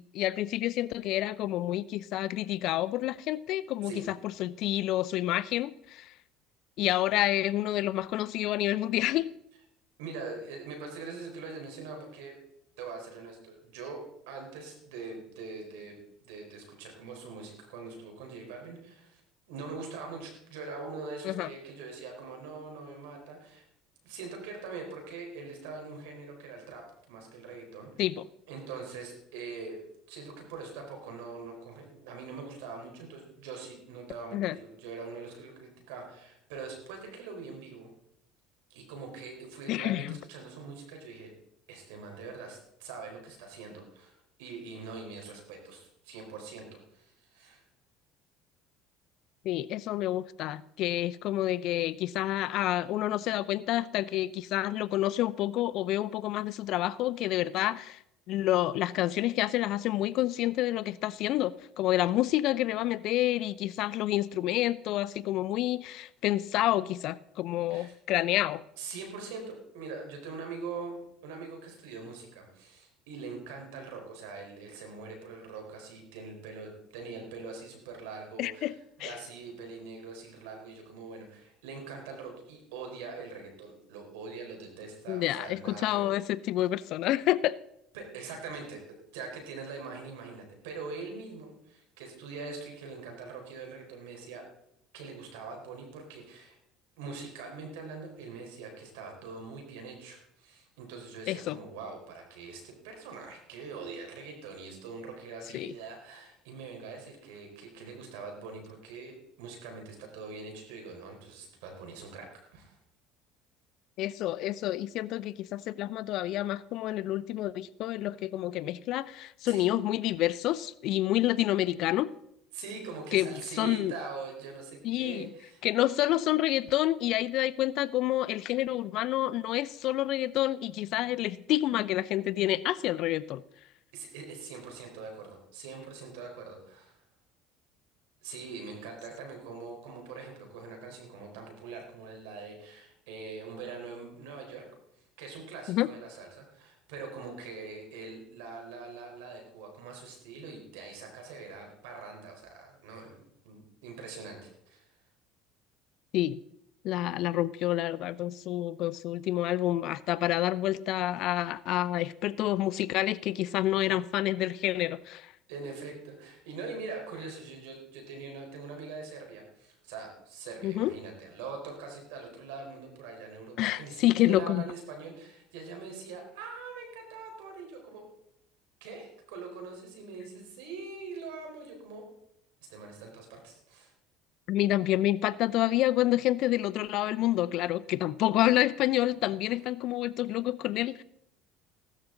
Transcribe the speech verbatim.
y al principio siento que era como muy quizá criticado por la gente, como quizás Sí, por su estilo, su imagen, y ahora es uno de los más conocidos a nivel mundial. mira, eh, me parece gracioso que lo hayas mencionado porque te voy a ser honesto. Yo antes de, de, de, de, de escuchar como su música cuando estuvo con J Balvin, no me gustaba mucho. Yo era uno de esos Ajá, que, que yo decía como no, no me mata. Siento que era también porque él estaba en un género que era el trap, más que el reggaetón. tipo. Entonces, eh, siento que por eso tampoco no, no conge- a mí no me gustaba mucho, entonces yo sí, no te voy a mentir, Ajá, yo, yo era uno de los que lo criticaba. Pero después de que lo vi en vivo y como que fui realmente escuchando su música, yo dije, este man de verdad sabe lo que está haciendo. Y, y no, y mis respetos, cien por ciento. sí, eso me gusta, que es como de que quizás ah, uno no se da cuenta hasta que quizás lo conoce un poco o ve un poco más de su trabajo, que de verdad lo, las canciones que hace las hace muy consciente de lo que está haciendo, como de la música que le va a meter y quizás los instrumentos, así como muy pensado quizás, como craneado. Cien por ciento. Mira, yo tengo un amigo, un amigo que estudió música y le encanta el rock, o sea, él, él se muere por el rock, así, tiene el pelo, tenía el pelo así súper largo, así, pelinegro, así largo, y yo como, bueno, le encanta el rock y odia el reggaetón, lo odia, lo detesta, o Ya, he sea, nada que escuchado de ver. ese tipo de personas. Pe- exactamente, ya que tienes la imagen, imagínate. Pero él mismo, que estudia esto y que le encanta el rock y el reggaetón, me decía que le gustaba Bad Bunny porque musicalmente hablando, él me decía que estaba todo muy bien hecho. Entonces yo decía como, Eso, wow, para que este personaje que odia el reggaetón y es todo un rockero así, sí. da, y me venga a decir que, que, que le gustaba Bad Bunny porque musicalmente está todo bien hecho, yo digo, no, entonces Bad Bunny es un crack. Eso, eso, y siento que quizás se plasma todavía más como en el último disco, en los que como que mezcla sonidos Sí, muy diversos y muy latinoamericanos, sí, como que que son, salsita o yo no sé qué. y que no solo son reggaetón, y ahí te das cuenta como el género urbano no es solo reggaetón, y quizás el estigma que la gente tiene hacia el reggaetón. Es, es cien por ciento de acuerdo, cien por ciento de acuerdo. Sí, me encanta también como, como por ejemplo, coge una canción como tan popular como es la de eh, Un verano en Nueva York, que es un clásico de Ujú. la salsa, pero como que él la, la, la, la adecua como a su estilo y de ahí saca severa parranda, o sea, no, impresionante. Sí, la, la rompió, la verdad, con su, con su último álbum, hasta para dar vuelta a, a expertos musicales que quizás no eran fans del género. En efecto. Y no, y mira, curioso, yo, yo, yo tenía una, tengo una amiga de Serbia. O sea, Serbia, Ujú. imagínate, al otro, casi al otro lado del mundo, por allá en Europa, que ni Sí, qué siquiera loco. hablan español. Y ella me decía, ah, me encantaba Bad. Y yo como, ¿qué? ¿Lo conoces? Y me dice, sí, lo amo. Yo como, este man está en todas partes. A mí también me impacta todavía cuando gente del otro lado del mundo, claro, que tampoco habla español, también están como vueltos locos con él.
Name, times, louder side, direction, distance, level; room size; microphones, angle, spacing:
voice 1, 0.0-6.1 6.8-9.3 21.2-21.5 28.0-28.2 34.3-34.6 39.7-40.2 49.4-58.0 58.3-68.6 78.4-78.7 79.0-79.1 85.1-87.6 101.3-101.6 105.5-105.7 114.0-122.1 123.1-123.9 124.8-125.3 125.6-133.4 145.7-145.9 156.1-156.4 156.8-165.3 170.6-170.9 173.6-174.6 184.5-191.0, left 14 dB, 65° left, 0.5 m, -28 dB
voice 2, 10.0-12.3 12.8-14.0 14.3-19.2 19.5-23.6 24.0-27.9 28.5-29.8 30.1-37.9 38.7-41.3 41.7-47.6 67.7-67.9 68.8-78.7 79.0-86.1 87.9-94.4 94.9-96.5 97.0-112.8 119.5-119.7 122.5-125.7 133.9-137.0 138.2-144.6 145.2-154.8 165.5-178.0 178.8-182.0 182.7-183.9, right 4 dB, 90° right, 4.3 m, -43 dB
16.0 x 13.0 x 3.9 m
supercardioid pair, 105°, 0 cm